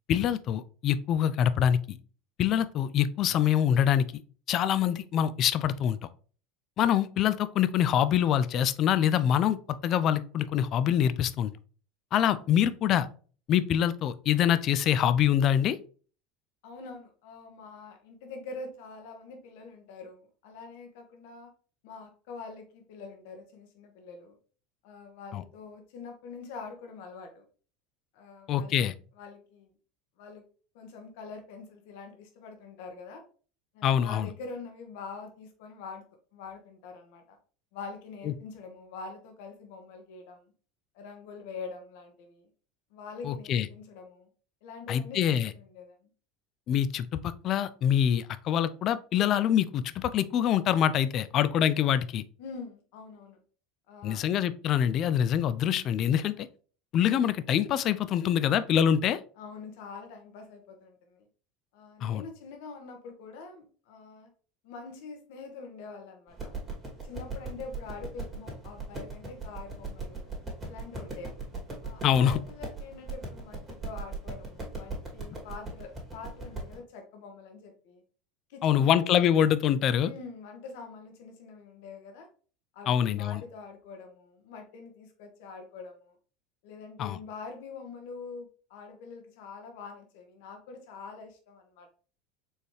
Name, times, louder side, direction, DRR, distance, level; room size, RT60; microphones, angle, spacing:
voice 1, 0.1-1.8 2.4-4.2 4.5-6.0 6.8-9.6 9.8-11.5 12.1-13.1 13.5-15.8 25.3-25.4 28.5-28.9 33.8-34.3 38.3-38.4 43.2-43.7 44.9-45.5 46.7-52.2 54.0-56.5 56.9-59.2 62.0-62.2 72.0-72.4 78.6-80.1 82.9-83.4 87.0-87.2, left 9 dB, 50° left, 14 dB, 0.4 m, -25 dB
voice 2, 16.6-21.5 21.8-24.4 24.8-27.4 28.1-28.9 29.2-29.7 30.2-30.4 30.7-33.2 33.7-36.0 36.3-37.4 37.7-40.4 40.9-42.5 42.9-44.3 44.6-46.0 52.4-53.4 53.9-54.2 59.4-61.3 61.7-64.3 64.6-66.5 67.0-70.3 70.6-71.4 71.8-78.0 78.5-79.0 80.0-82.3 82.7-86.1 86.6-91.9, left 4 dB, 70° left, 5 dB, 1.2 m, -45 dB
sound 1, 66.3-76.8, right 3 dB, 25° right, 2.2 m, -39 dB
4.4 x 3.3 x 3.1 m, 0.40 s
hypercardioid pair, 95°, 0 cm